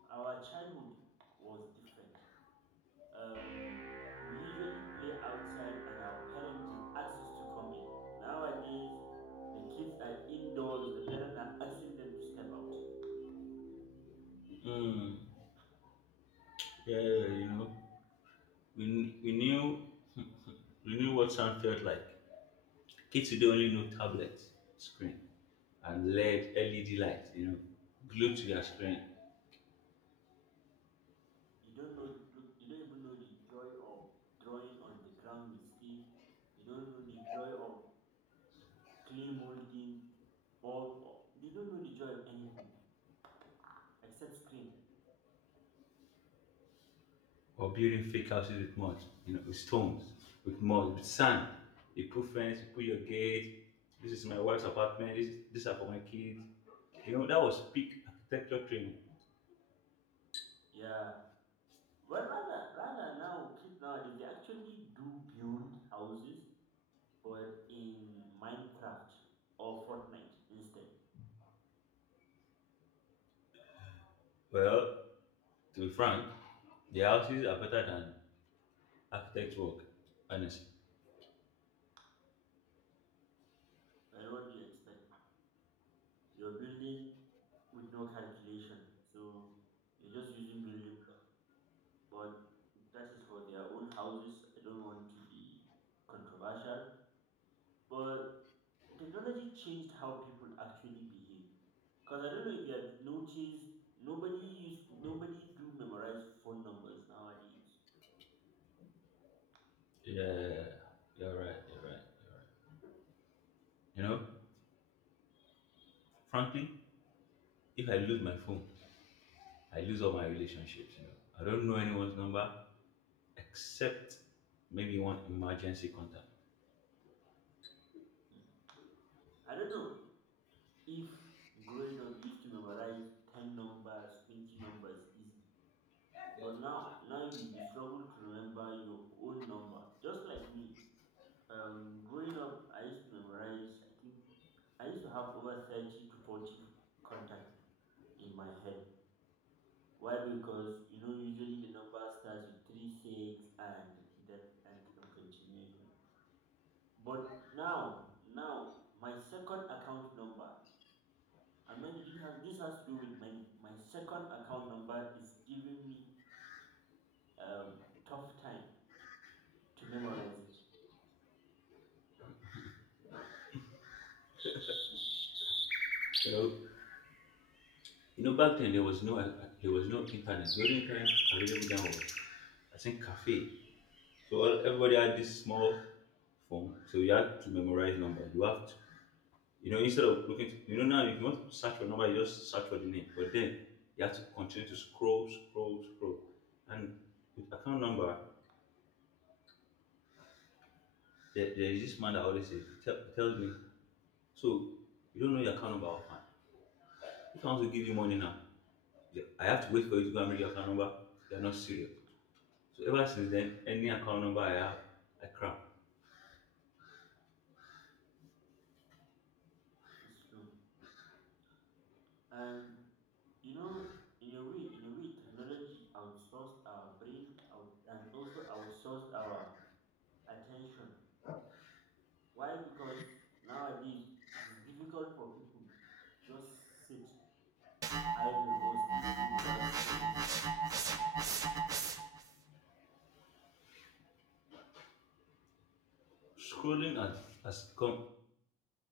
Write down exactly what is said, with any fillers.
Our childhood was different. Um, we usually play outside and our parents would ask us to come in. Nowadays, the kids are indoors, the parents are asking them to step out. Mm. Yeah, you know, we we knew we knew what sound felt like. Kids today only know tablets, screen, and L E D L E D lights. You know, glued to their screen. You don't know, you don't even know the joy of drawing on the ground with stick. You don't know the joy of clay molding, or, or you don't know the joy of anything except screen. Or building fake houses with mud, you know, with stones, with mud, with sand. You put fence, you put your gate. This is my wife's apartment. This, these are for my kids. You know, that was peak architecture training. Yeah. Well, rather, rather now, kids nowadays, they actually do build houses, but in Minecraft or Fortnite instead. Well, to be frank, the houses are better than architect work, honestly. And what do you expect? You're building with no calculation, so you're just using building block. But that is for their own houses. I don't want to be controversial, but technology changed how people actually behave. Because I don't know if you have noticed, nobody used, nobody do memorize phone numbers nowadays. Yeah, you're right, you're right, you're right. You know, frankly, if I lose my phone, I lose all my relationships. You know, I don't know anyone's number except maybe one emergency contact. I don't know if growing up you used to memorize ten numbers, twenty numbers easily. But now, now you will struggle to remember your own number. Just like me, um, growing up, I used to memorize, I think, I used to have over thirty to forty contacts in my head. Why? Because you know usually the number starts with three six and that and continuing. But now, now my second account number, and maybe this has, this has to do with money. My second account number is giving me um tough time to memorize it. You know, you know, back then there was no there was no internet. The only internet available then was, I think, cafe. So all, everybody had this small phone, so you had to memorize numbers. You have to, you know, instead of looking, to, you know, now if you want to search for a number, you just search for the name. But then you have to continue to scroll, scroll, scroll, and with account number, there, there is this man that always says, tell, tells me, so you don't know your account number offhand. If I want to give you money now, yeah, I have to wait for you to go and read your account number. You're not serious. So ever since then, any account number I have, I crap. It's true. And you know, in a way, in a way, technology outsourced our brain out, and also outsourced our attention. Why? Because nowadays it is difficult for people to just sit idle or sleeping without screen. Scrolling has, has become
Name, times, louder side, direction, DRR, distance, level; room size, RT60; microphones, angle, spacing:
voice 1, 0.1-0.9 1.4-2.2 3.1-3.8 4.2-7.9 8.2-8.9 9.5-12.8 31.6-34.0 34.4-36.0 36.6-37.8 39.0-40.0 40.6-42.7 44.2-44.7 60.7-61.1 62.0-66.4 67.2-69.2 69.6-70.8 84.1-85.0 86.3-87.1 87.7-88.8 89.1-89.5 90.0-91.2 92.1-92.3 92.9-95.5 96.1-96.8 97.9-98.2 99.0-101.4 102.1-103.6 104.0-107.8 128.3-128.4 129.5-129.9 130.9-131.3 131.5-135.3 136.3-140.7 141.5-144.2 144.8-146.7 147.0-147.4 148.2-148.8 150.0-153.3 153.6-154.4 154.6-155.7 157.0-157.2 157.5-158.7 158.9-160.5 161.7-165.1 165.5-166.0 167.4-167.7 168.1-168.6 169.8-170.6 220.0-220.5 222.3-222.7 223.4-223.9 224.2-229.5 230.3-230.9 232.3-233.1 233.4-234.0 234.4-235.7 236.3-237.0 238.1-240.4, right 5 dB, 85° right, 2 dB, 1.8 m, -48 dB
sound 1, 3.3-17.3, right 3 dB, 60° right, 1.7 m, -50 dB
voice 2, 14.5-15.2 16.5-17.8 18.8-19.8 20.2-20.6 20.8-22.0 22.3-22.5 23.1-24.5 24.8-25.2 25.8-27.6 28.1-29.3 37.3-37.4 47.6-51.5 52.0-53.5 54.0-56.3 56.7-57.9 58.3-58.9 60.3-60.5 73.5-73.9 74.5-75.0 75.7-76.5 76.9-78.1 79.1-79.8 80.3-80.6 110.0-110.9 111.2-112.0 112.8-112.9 114.0-114.2 116.3-116.7 117.8-118.6 119.4-121.1 121.4-122.5 123.5-124.0 124.7-126.2 127.9-128.0 134.6-134.8 136.1-136.5 137.6-137.7 147.1-147.2 166.3-166.7 169.0-169.3 169.8-170.3 172.2-172.7 173.0-175.0 176.0-177.0 178.2-183.5 184.3-185.9 186.5-188.6 188.9-189.0 189.6-193.5 194.0-196.2 196.7-196.9 197.4-198.2 201.3-203.6 204.4-204.6 205.1-206.2 206.9-208.4 209.1-210.9 211.3-211.9 212.8-214.8 215.2-215.6 216.2-216.3 216.8-217.0 217.6-217.8 219.9-220.0 220.8-221.1 231.2-231.4 234.3-234.5 235.9-236.0 239.4-239.5 243.7-243.9 244.5-244.9 246.4-248.0, left 10 dB, 65° left, 10 dB, 0.5 m, -36 dB
sound 2, 174.4-176.3 179.9-182.2, equal, 5° left, 0.8 m, -36 dB
sound 3, 237.8-242.2, right 6 dB, 30° right, 0.5 m, -36 dB
6.6 x 4.3 x 4.9 m, 0.68 s
cardioid pair, 145°, 13 cm